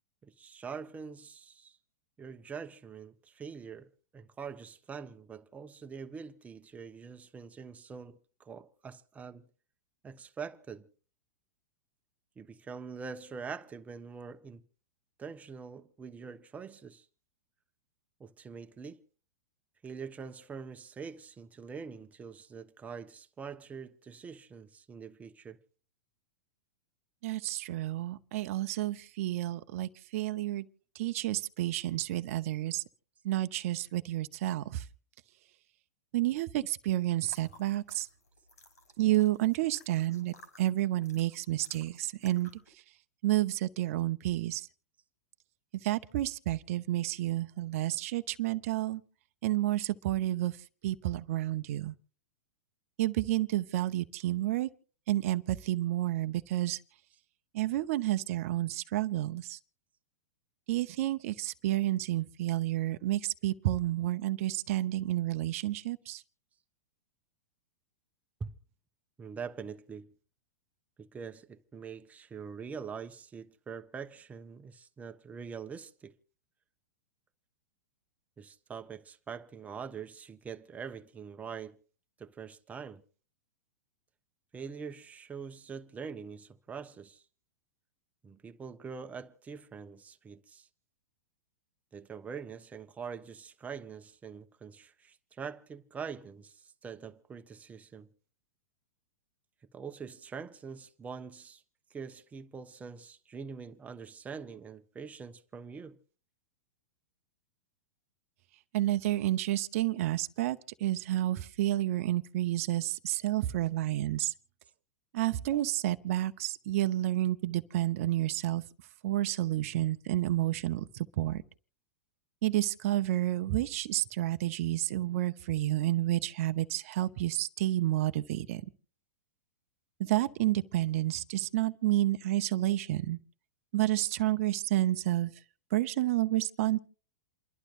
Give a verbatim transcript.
which sharpens your judgment. Failure encourages planning, but also the ability to adjust when things don't go as unexpected. You become less reactive and more intentional with your choices. Ultimately, failure transforms mistakes into learning tools that guide smarter decisions in the future. That's true. I also feel like failure teaches patience with others, not just with yourself. When you have experienced setbacks, you understand that everyone makes mistakes and moves at their own pace. That perspective makes you less judgmental and more supportive of people around you. You begin to value teamwork and empathy more because everyone has their own struggles. Do you think experiencing failure makes people more understanding in relationships? Definitely, because it makes you realize that perfection is not realistic. You stop expecting others to get everything right the first time. Failure shows that learning is a process, and people grow at different speeds. That awareness encourages kindness and constructive guidance instead of criticism. It also strengthens bonds because people sense genuine understanding and patience from you. Another interesting aspect is how failure increases self reliance. After setbacks, you learn to depend on yourself for solutions and emotional support. You discover which strategies work for you and which habits help you stay motivated. That independence does not mean isolation, but a stronger sense of personal responsibility.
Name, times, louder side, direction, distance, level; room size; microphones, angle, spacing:
voice 1, 0.2-1.8 2.2-9.5 10.0-10.9 12.4-14.6 15.2-17.1 18.2-19.0 19.8-25.6 68.4-68.5 69.2-70.1 71.0-76.1 78.4-81.8 82.2-83.0 84.5-87.2 88.2-90.7 91.9-98.1 99.7-101.6 101.9-106.0, right 6 dB, 15° right, 1.0 m, -44 dB
voice 2, 27.2-30.6 30.9-32.8 33.2-34.8 36.1-38.1 39.0-42.5 43.2-44.7 45.8-49.0 49.4-50.6 50.8-51.9 53.0-54.7 55.1-56.8 57.5-59.6 60.7-66.2 108.7-114.3 115.1-118.6 119.0-121.4 122.4-128.6 130.0-133.2 133.7-135.3 135.7-136.8, right 15 dB, 60° right, 0.7 m, -30 dB
sound 1, 37.2-42.7, left 2 dB, 85° left, 6.1 m, -57 dB
29.0 x 11.5 x 2.5 m
hypercardioid pair, 110°, 9 cm